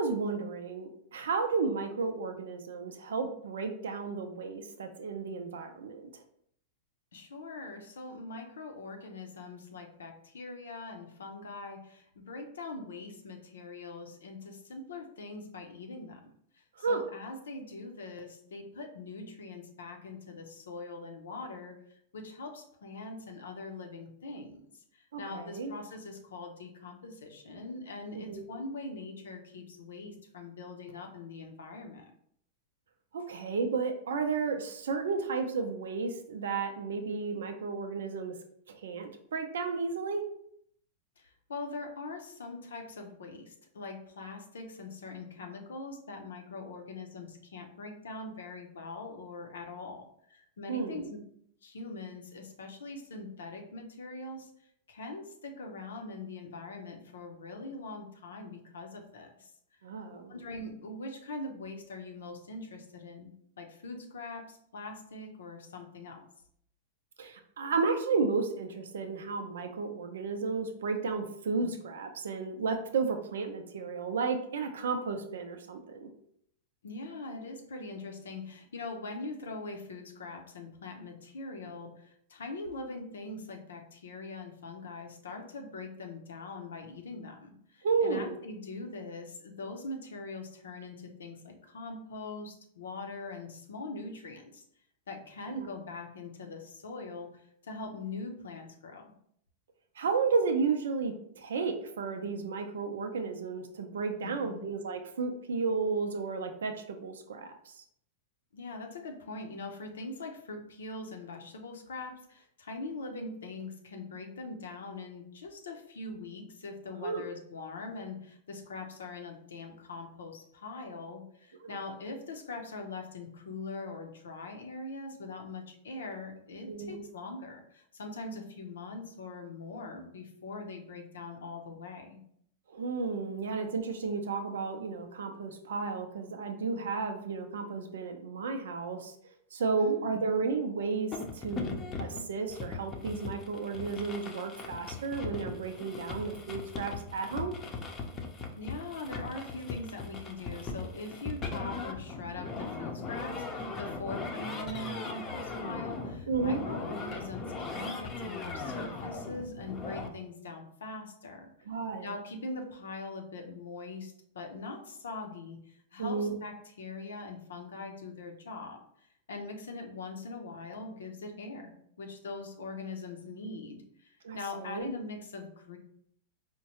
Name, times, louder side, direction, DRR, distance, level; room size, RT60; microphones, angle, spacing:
voice 1, 0.0-6.1 16.8-17.0 25.1-25.7 28.1-28.4 33.1-38.3 38.7-40.2 50.7-51.1 59.8-60.3 67.2-76.1 87.8-88.4 95.5-95.7 100.0-107.8 117.0-117.2 121.6-121.8 126.7-127.0 132.7-139.1 139.5-147.5 156.3-156.6 161.7-162.2 166.0-166.4 174.2-174.9, right 4 dB, 80° right, 5 dB, 0.5 m, -33 dB
voice 2, 7.1-16.2 16.8-21.8 22.1-24.6 24.9-32.1 41.2-51.2 51.6-54.5 54.9-59.5 60.3-66.2 71.6-71.7 76.8-94.6 95.1-99.1 104.2-104.6 108.5-132.2 139.8-140.2 148.6-161.5 162.0-175.8, left 3 dB, 85° left, 3 dB, 0.6 m, -42 dB
sound 1, 141.1-160.1, left 4 dB, 30° left, 0.6 m, -39 dB
4.4 x 2.1 x 2.9 m, 0.68 s
hypercardioid pair, 115°, 0 cm